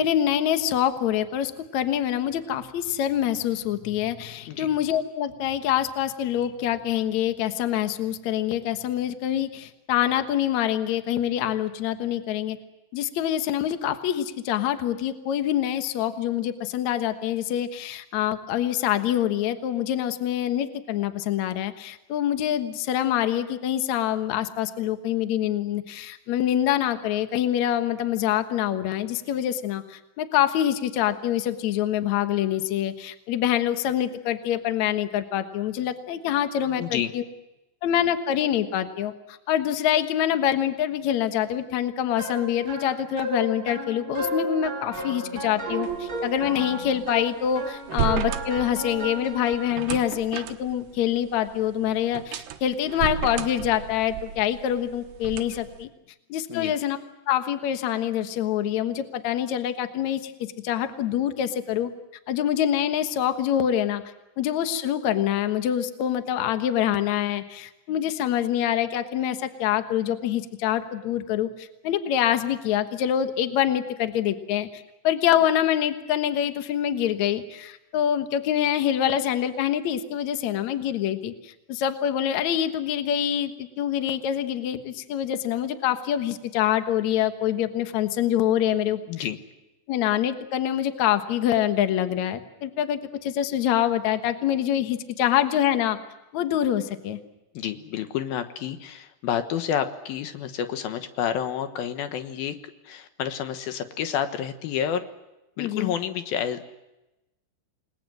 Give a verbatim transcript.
मेरे नए-नए शौक हो रहे हैं, पर उसको करने में ना मुझे काफ़ी शर्म महसूस होती है, कि जी। मुझे ऐसा लगता है कि आस-पास के लोग क्या कहेंगे, कैसा महसूस करेंगे, कैसा मुझे कहीं ताना तो नहीं मारेंगे, कहीं मेरी आलोचना तो नहीं करेंगे। जिसकी वजह से ना मुझे काफ़ी हिचकिचाहट होती है, कोई भी नए शौक जो मुझे पसंद आ जाते हैं, जैसे अ, अभी शादी हो रही है, तो मुझे ना उसमें नृत्य करना पसंद आ रहा है, तो मुझे शर्म आ रही है कि कहीं सा आस-पास के लोग कहीं मेरी निन म निंदा ना करें, कहीं मेरा मतलब मज़ाक ना उड़ाएँ, जिसकी वजह से ना मैं काफ़ी हिचकिचाती हूँ ये सब चीज़ों में भाग लेने से। मेरी बहन लोग सब नृत्य करती है, पर मैं नहीं कर पाती हूँ। मुझे लगता है कि हाँ, चलो मैं जी। करती हूँ, पर मैं ना कर ही नहीं पाती हूँ। और दूसरा है कि मैं ना बैडमिंटन भी खेलना चाहती हूँ, अभी ठंड का मौसम भी है, तो मैं चाहती हूँ थोड़ा बैडमिंटन खेलूँ, पर उसमें भी मैं काफ़ी हिचकिचाती हूँ। अगर मैं नहीं खेल पाई तो अ, बच्चे भी हँसेंगे, मेरे भाई-बहन भी हँसेंगे कि तुम खेल नहीं पाती हो, तुम्हारे यहाँ खेलते ही तुम्हारा कॉर्क गिर जाता है, तो क्या ही करोगी, तुम खेल नहीं सकती। जिसकी वजह जी। से ना काफ़ी परेशानी इधर से हो रही है, मुझे पता नहीं चल रहा है कि आखिर मैं इस हिचकिचाहट को दूर कैसे करूँ? और जो मुझे नए-नए शौक जो हो रहे हैं ना, मुझे वो शुरू करना है, मुझे उसको मतलब आगे बढ़ाना है। मुझे समझ नहीं आ रहा है कि आखिर मैं ऐसा क्या करूँ जो अपनी हिचकिचाहट को दूर करूँ? मैंने प्रयास भी किया कि चलो एक बार नृत्य करके देखते हैं, पर क्या हुआ ना मैं नृत्य करने गई तो फिर मैं गिर गई। तो क्योंकि मैं हील वाला सैंडल पहनी थी इसकी वजह से ना मैं गिर गई थी। तो सब कोई बोले, "अरे! ये तो गिर गई, क्यों गिर गई, कैसे गिर गई?" तो इसकी वजह से ना मुझे काफ़ी अब हिचकिचाहट हो रही है, कोई भी अपने फंक्शन जो हो रहे हैं मेरे जी। में ना नृत्य करने में मुझे काफ़ी घ डर लग रहा है। कृपया करके कुछ ऐसा सुझाव बताएँ ताकि मेरी जो हिचकिचाहट जो है ना, वो दूर हो सके। जी, बिल्कुल, मैं आपकी बातों से आपकी समस्या को समझ पा रहा हूँ और कहीं न कहीं ये एक मतलब समस्या सबके साथ रहती है और बिल्कुल जी। होनी भी चाहे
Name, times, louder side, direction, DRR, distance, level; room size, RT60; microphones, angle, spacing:
voice 1, 0.0-12.6 12.9-37.2 37.8-55.9 56.3-57.0 57.3-61.9 62.3-64.0 64.4-89.0 89.9-96.0 96.3-97.2 105.6-105.9, left 10 dB, 90° left, 9 dB, 1.5 m, -25 dB
voice 2, 36.8-37.1 56.5-56.7 89.1-89.4 97.5-102.6 102.8-105.1 105.6-106.7, left 9 dB, 65° left, 9 dB, 2.6 m, -29 dB
Sad Baloon, 42.2-49.9, right 1 dB, 20° right, 4.9 m, -33 dB
door open closing squeaking knocking different types, 45.8-55.8, right 10 dB, 70° right, 2.9 m, -34 dB
28.5 x 20.5 x 7.8 m, 0.96 s
omnidirectional pair, 5.5 m